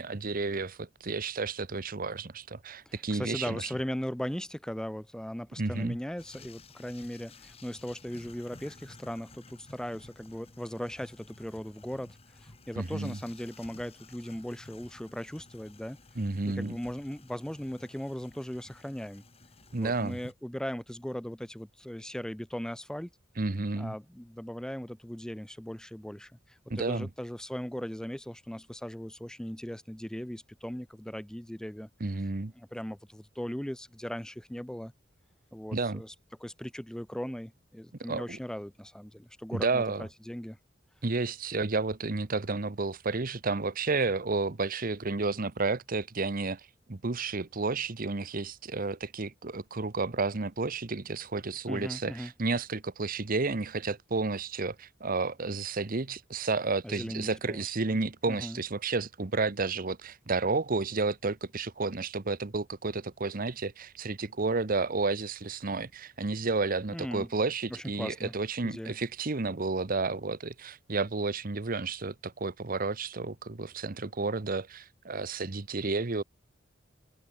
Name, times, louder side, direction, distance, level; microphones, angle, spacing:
voice 1, 0.0-3.6 5.6-6.0 12.8-13.2 16.2-16.8 19.7-20.2 23.4-23.9 26.7-27.1 32.0-32.5 35.7-36.0 38.1-38.4 39.5-40.1 41.0-76.2, right 3 dB, 50° right, 1.0 m, -31 dB
voice 2, 2.9-16.0 16.6-19.2 19.8-23.1 23.8-31.9 32.6-34.9 35.5-36.1 36.4-40.6 51.7-52.3 56.8-58.0 58.3-58.6 66.9-67.3 67.7-68.3 68.6-69.0, equal, 5° left, 0.6 m, -38 dB
sound 1, 6.2-20.3, left 3 dB, 35° left, 2.0 m, -54 dB
head